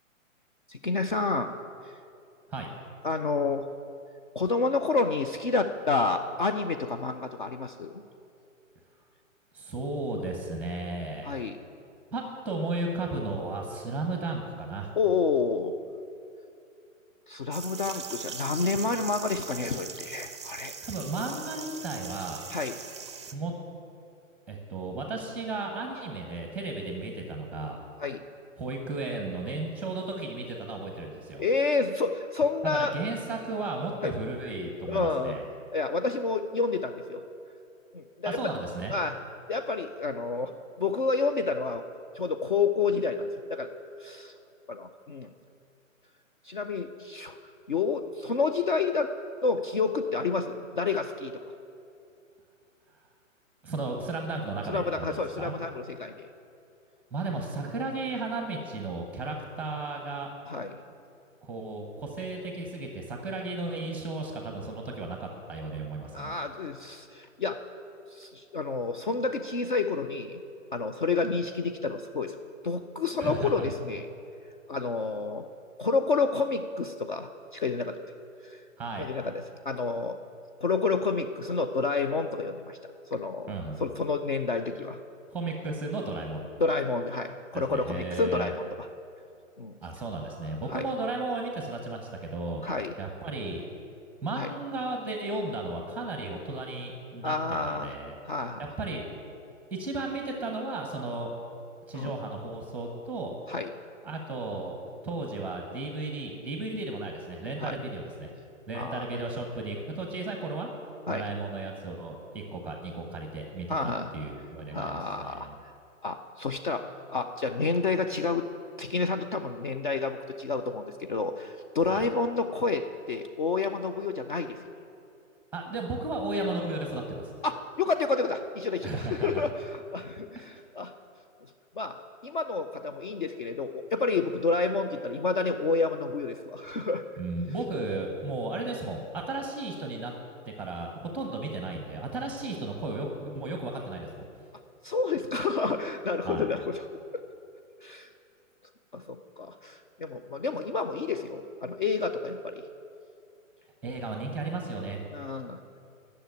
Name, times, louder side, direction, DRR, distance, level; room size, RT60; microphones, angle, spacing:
voice 1, 0.7-1.5 1.8-1.9 3.0-3.7 4.4-8.0 11.2-11.6 15.0-15.7 17.3-20.7 22.5-22.8 28.0-28.2 31.4-32.9 34.0-34.1 34.9-35.4 35.7-37.2 37.9-38.4 38.9-39.2 39.5-40.5 40.8-41.8 42.1-43.7 44.0-44.3 44.7-45.3 46.4-49.1 49.4-51.3 54.7-56.3 60.5-60.8 66.1-67.6 68.1-70.4 70.7-72.4 72.6-74.1 74.7-75.4 75.8-78.0 78.4-78.6 79.0-79.3 79.7-80.2 80.6-83.5 83.8-85.0 86.6-88.9 89.6-89.7 90.7-90.8 92.6-92.9 94.4-94.5 97.2-98.0 98.2-98.6 101.9-102.1 103.5-103.7 107.6-107.8 108.7-109.1 111.1-111.3 113.7-114.1 114.7-115.7 116.0-118.5 118.8-124.6 127.4-130.9 131.8-132.0 132.2-137.0 144.8-146.8 147.1-147.2 147.8-148.1 148.9-152.6 155.1-155.6, left 4 dB, 40° left, 6 dB, 0.4 m, -29 dB
voice 2, 9.5-11.4 12.1-14.9 20.8-22.5 23.3-23.5 24.5-27.8 28.6-31.4 32.6-35.4 38.2-38.9 53.6-55.5 57.1-60.3 61.4-66.4 73.2-73.7 78.8-79.1 83.5-83.8 85.3-86.4 87.5-88.5 89.8-92.6 93.0-93.6 94.2-97.3 97.6-98.1 98.8-99.0 99.7-101.3 101.9-103.3 104.0-104.8 105.0-108.3 108.7-110.7 111.1-115.5 121.9-122.1 125.5-127.3 128.8-129.4 130.5-130.6 137.2-140.1 140.5-144.3 146.2-146.5 153.8-155.0, right 2 dB, 5° right, 3 dB, 0.8 m, -34 dB
sound 1, 17.5-23.3, right 6 dB, 25° right, 0.4 m, -41 dB
10.0 x 6.9 x 9.0 m, 2.6 s
figure-of-eight pair, 130°, 40 cm